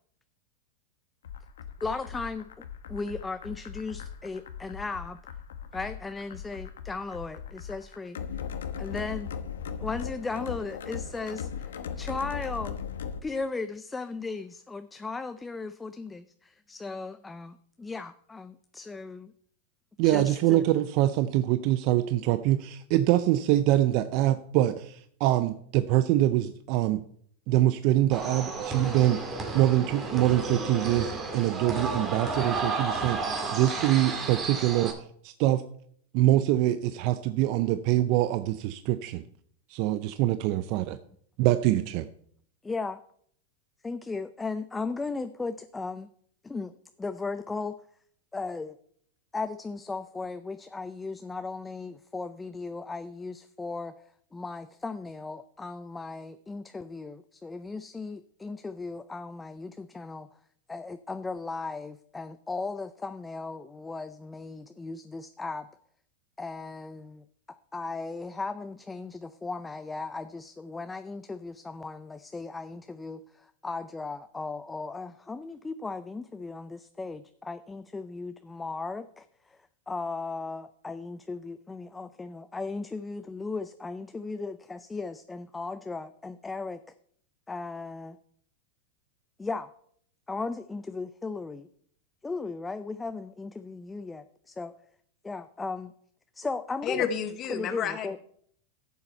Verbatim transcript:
A lot of time we are introduced a an app, right? And then say download it. It says free. And then once you download it, it says trial period of seven days or trial period of fourteen days. So um, yeah, um, so yeah, just I just want to clarify something quickly. Sorry to interrupt you. It doesn't say that in the app, but um, the person that was um demonstrating the app, she's been more than two, more than fifteen years an Adobe ambassador. So she was saying this three particular stuff, most of it is has to be on the paywall of the subscription. So I just want to clarify that. Back to you, Chair. Yeah, thank you. And I'm going to put um, the vertical uh, editing software, which I use not only for video, I use for my thumbnail on my interview. So if you see interview on my YouTube channel uh, under live, and all the thumbnail was made use this app, and I haven't changed the format yet. I just, when I interview someone, like say I interview Audra, or, or uh, how many people I've interviewed on this stage? I interviewed Mark. Uh, I interviewed, let me, okay, no. I interviewed Louis. I interviewed Cassius and Audra and Eric. Uh, yeah, I want to interview Hillary. Hillary, right? We haven't interviewed you yet. So, yeah. Um, so I'm I interviewed you. Remember, I had.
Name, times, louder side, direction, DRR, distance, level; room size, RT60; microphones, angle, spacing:
sound 1, 1.2-13.2, left 7 dB, 90° left, 0.9 m, -38 dB
voice 1, 1.8-5.2 5.7-8.2 8.8-9.3 9.8-12.8 13.2-19.3 20.0-20.7 42.6-43.0 43.8-46.1 46.4-46.7 47.0-47.8 48.3-48.8 49.3-60.3 60.7-65.7 66.4-86.8 87.5-88.2 89.4-89.7 90.3-91.7 92.2-94.7 95.2-95.9 96.3-97.1 97.5-98.2, left 3 dB, 10° left, 10 dB, 0.4 m, -36 dB
voice 2, 20.0-27.0 27.5-29.2 29.5-34.9 35.2-35.6 36.1-39.2 39.7-41.0 41.4-42.1, right 14 dB, 50° right, 12 dB, 0.5 m, -24 dB
sound 2, 28.1-34.9, right 3 dB, 25° right, 2.0 m, -32 dB
voice 3, 96.8-98.2, left 8 dB, 35° left, 8 dB, 0.9 m, -30 dB
12.0 x 7.0 x 4.4 m, 0.63 s
hypercardioid pair, 125°, 0 cm